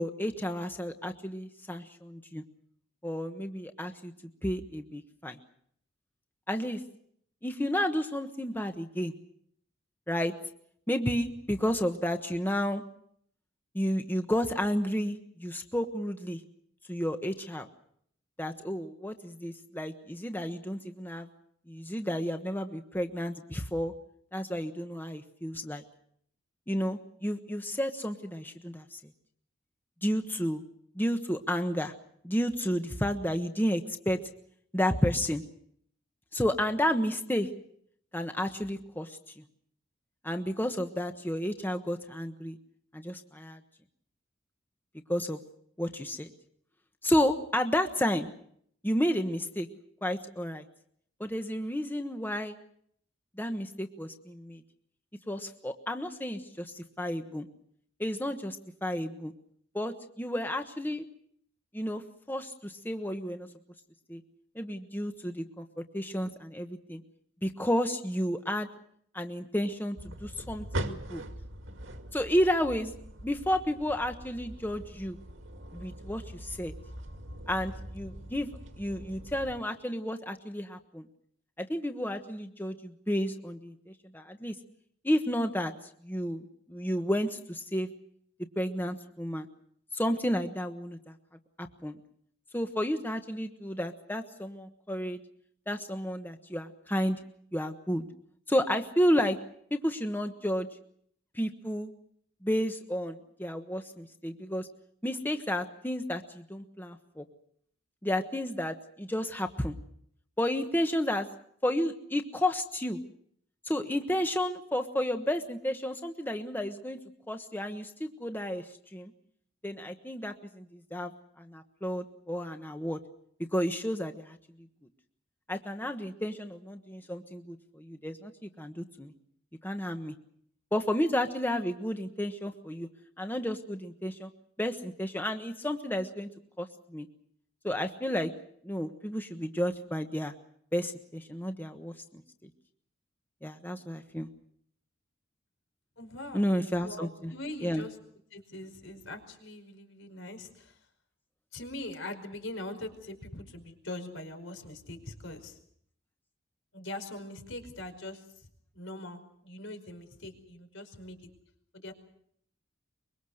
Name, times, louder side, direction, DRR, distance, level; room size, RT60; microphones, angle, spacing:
voice 1, 0.0-2.4 3.0-4.1 4.4-5.4 6.5-6.8 7.4-9.1 10.1-10.3 10.9-12.8 13.7-16.4 16.9-17.7 18.4-21.3 21.7-23.9 24.3-25.8 26.7-29.0 30.0-30.6 30.9-31.9 32.2-34.2 34.7-35.4 36.3-37.5 38.1-39.4 40.2-42.6 42.9-43.6 45.1-45.4 45.8-46.3 47.0-48.3 48.8-49.7 50.0-50.6 51.2-52.6 53.4-54.6 55.3-57.5 58.0-59.3 59.7-61.1 61.7-62.0 62.3-63.5 64.1-64.2 64.5-67.0 67.4-68.7 69.1-71.2 72.1-72.9 73.2-75.2 75.7-76.7 77.5-78.5 78.8-81.1 81.6-84.5 85.0-85.7 86.0-87.9 88.6-89.5 89.9-91.1 91.6-92.0 92.5-95.2 95.7-97.2 97.5-98.0 98.5-99.4 99.7-100.7 101.3-101.9 102.4-104.7 105.0-107.2 108.0-109.8 110.4-111.3 111.6-113.0 113.6-117.0 117.3-119.1 119.6-121.1 121.4-123.0 123.5-124.4 125.5-129.1 129.6-130.1 130.7-132.9 133.2-134.3 134.6-136.3 136.6-137.1 137.6-138.3 138.6-140.3 140.7-142.2 143.4-144.3 146.3-147.3 147.6-147.8, equal, 10° left, 6 dB, 1.2 m, -31 dB
sound 1, 70.0-79.6, right 1 dB, 70° right, 2.2 m, -42 dB
voice 2, 146.0-146.4 146.8-147.9 148.3-150.7 151.5-155.6 156.7-158.2 158.7-161.3 161.7-161.9, left 1 dB, 80° left, 7 dB, 5.2 m, -42 dB
24.5 x 23.0 x 6.5 m, 0.67 s
head